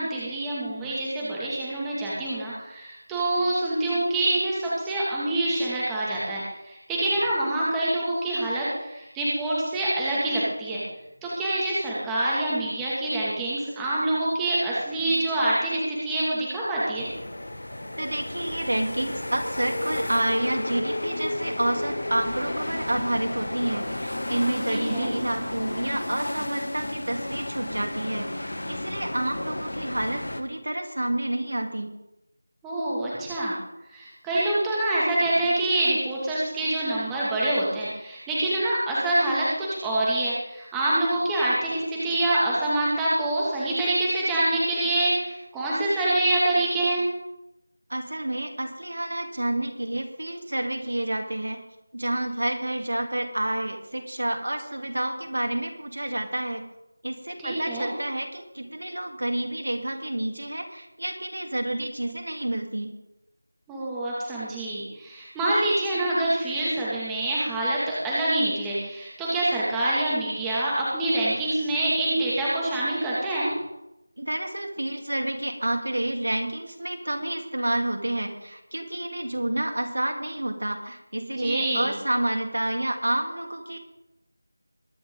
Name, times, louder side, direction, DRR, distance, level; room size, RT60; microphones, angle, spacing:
voice 1, 0.0-10.8 11.2-17.1 24.7-25.1 32.6-33.6 33.9-47.0 57.4-57.9 63.7-73.5 81.4-81.9, right 1 dB, 5° right, -7 dB, 2.2 m, -26 dB
sound 1, 17.0-30.4, left 1 dB, 80° left, 1.8 m, -32 dB
voice 2, 18.0-31.9 47.9-51.6 51.9-56.6 57.0-62.9 74.2-83.8, right 1 dB, 90° right, 3 dB, 3.1 m, -29 dB
22.0 x 9.7 x 3.9 m, 0.89 s
figure-of-eight pair, 175°, 0 cm